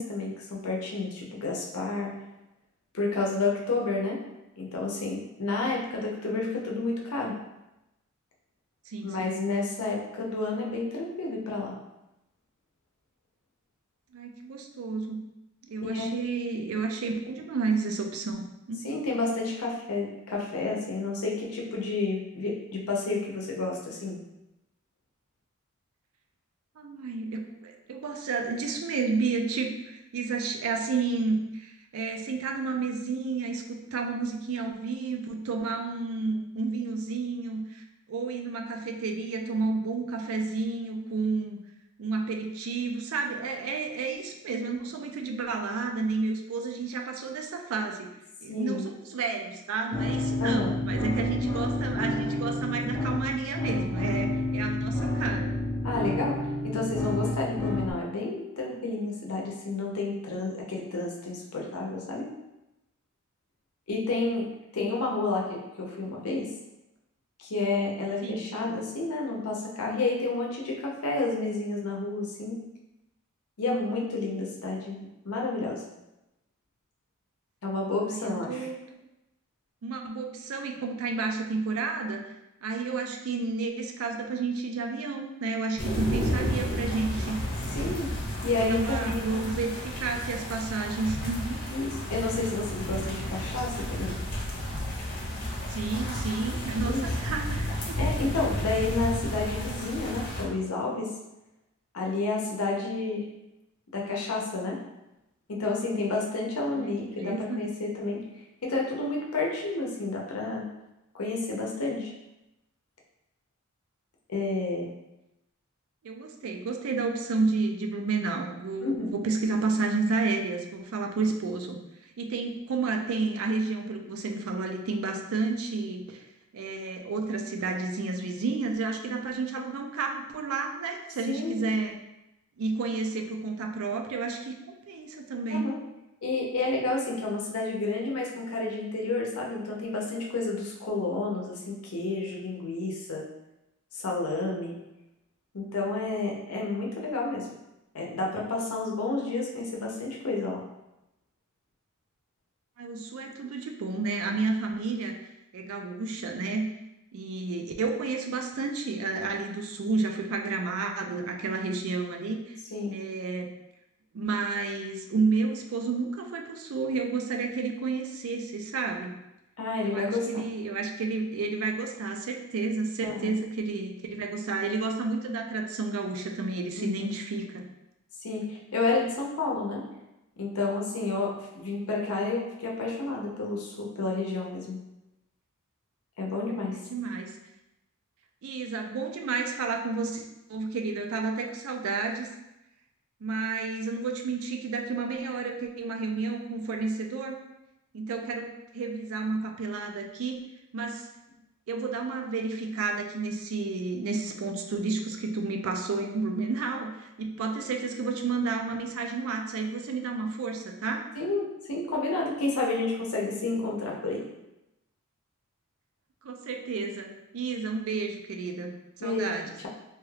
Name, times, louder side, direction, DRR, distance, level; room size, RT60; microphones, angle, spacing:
voice 1, 0.0-2.2 2.9-4.2 4.6-7.4 9.0-11.8 15.8-16.1 18.8-24.2 48.5-48.9 50.4-50.8 55.8-62.3 63.9-64.5 64.7-66.5 67.4-72.6 73.6-75.8 77.6-78.7 87.7-88.1 88.4-89.6 91.7-94.2 96.8-97.0 98.0-101.1 101.9-103.3 103.9-104.8 105.5-110.7 111.1-112.1 114.3-114.9 118.8-119.1 131.2-131.7 135.5-135.8 136.2-143.2 143.9-144.8 145.5-147.5 147.9-150.6 162.7-163.0 169.6-170.4 173.0-173.3 176.8-177.1 178.2-179.8 180.4-184.8 186.2-186.8 211.1-214.2 219.0-219.3, left 3 dB, 80° left, -1 dB, 0.7 m, -30 dB
voice 2, 8.9-9.3 14.1-15.2 15.7-18.9 26.8-41.6 42.0-48.1 48.4-55.5 68.2-68.7 78.0-78.7 79.8-82.2 82.6-87.4 88.6-91.6 95.7-98.3 106.7-106.9 107.2-107.6 116.0-121.8 122.2-126.2 126.5-132.0 132.6-134.5 134.9-135.7 152.8-155.2 155.5-156.7 157.1-162.6 162.9-163.5 164.1-169.1 169.8-177.6 186.5-187.3 188.4-190.2 190.5-192.3 193.2-197.4 197.9-200.4 200.7-201.1 201.7-211.0 216.2-217.1 217.3-218.7 219.0-219.5, right 4 dB, 70° right, 3 dB, 0.4 m, -31 dB
sound 1, 49.9-57.9, left 1 dB, 10° left, 0.4 m, -30 dB
sound 2, 85.8-100.4, equal, 40° left, 0.9 m, -32 dB
2.9 x 2.3 x 3.2 m, 0.91 s
head